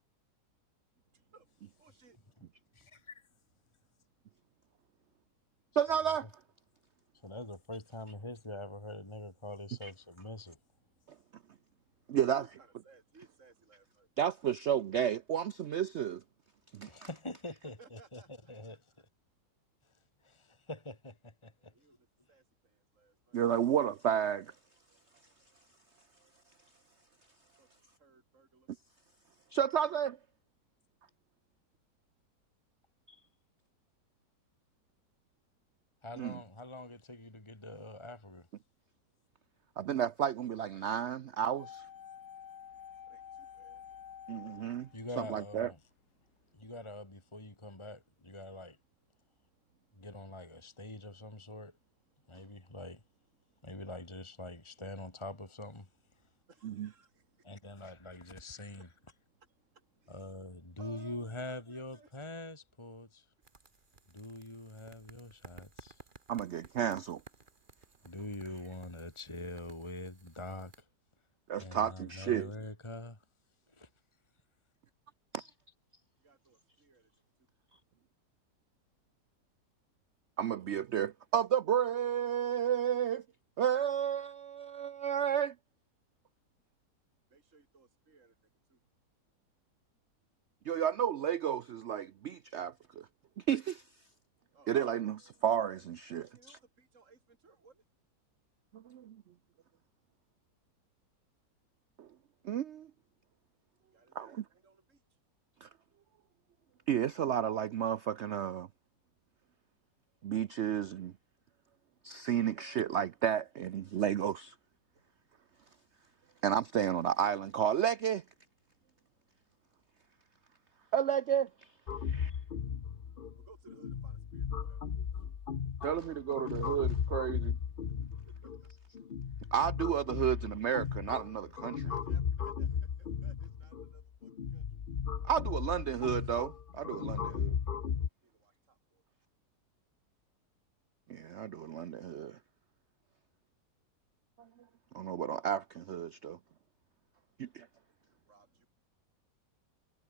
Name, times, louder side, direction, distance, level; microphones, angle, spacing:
voice 1, 1.0-3.1 3.6-5.8 6.7-7.3 10.8-14.2 16.6-16.9 17.8-18.3 18.6-19.0 21.6-23.4 27.6-27.7 28.0-28.7 35.0-35.1 39.0-39.8 42.0-45.1 46.1-46.7 47.4-47.9 48.8-52.8 53.3-53.9 56.2-60.4 60.7-62.1 76.2-77.0 87.3-88.8 89.5-89.6 90.6-90.7 94.5-94.8 96.1-97.8 103.9-105.2 114.8-116.4 118.6-120.9 121.9-125.7 128.1-128.7 131.8-134.6 135.1-135.3 138.2-139.0 146.7-148.7, right 4 dB, 45° right, 3.6 m, -65 dB
voice 2, 2.7-3.3 6.1-6.2 7.2-10.6 16.8-19.1 19.8-19.9 20.2-21.7 36.0-38.5 39.9-40.0 44.9-45.8 46.5-48.8 49.9-51.7 52.3-53.0 53.6-55.9 57.4-58.9 60.1-63.3 64.1-66.0 68.0-70.9 71.6-73.2 73.8-73.9, left 1 dB, 15° left, 3.1 m, -45 dB
voice 3, 5.8-6.3 9.8-9.9 12.1-12.4 14.2-16.2 16.7-16.9 23.3-24.5 29.5-30.2 33.1-33.2 36.2-36.4 39.8-41.9 44.3-44.9 45.2-45.7 56.6-56.9 66.3-67.2 71.5-72.5 75.3-75.5 80.4-83.2 83.6-85.5 90.7-93.1 93.4-93.8 94.7-96.2 98.7-99.2 102.0-102.1 102.4-102.9 104.1-104.3 105.6-105.7 106.9-108.7 110.2-111.1 112.0-114.5 116.4-118.2 120.9-121.5 122.1-122.3 125.8-127.6 129.5-131.9 135.2-137.6 141.1-142.4 144.9-146.4 147.4-147.7, right 9 dB, 75° right, 0.6 m, -32 dB
sound 1, 41.6-45.7 45.9-46.0, left 9 dB, 65° left, 1.8 m, -50 dB
sound 2, 63.4-70.8, right 4 dB, 30° right, 1.9 m, -58 dB
sound 3, 121.9-138.1, left 7 dB, 45° left, 0.7 m, -36 dB
omnidirectional pair, 1.9 m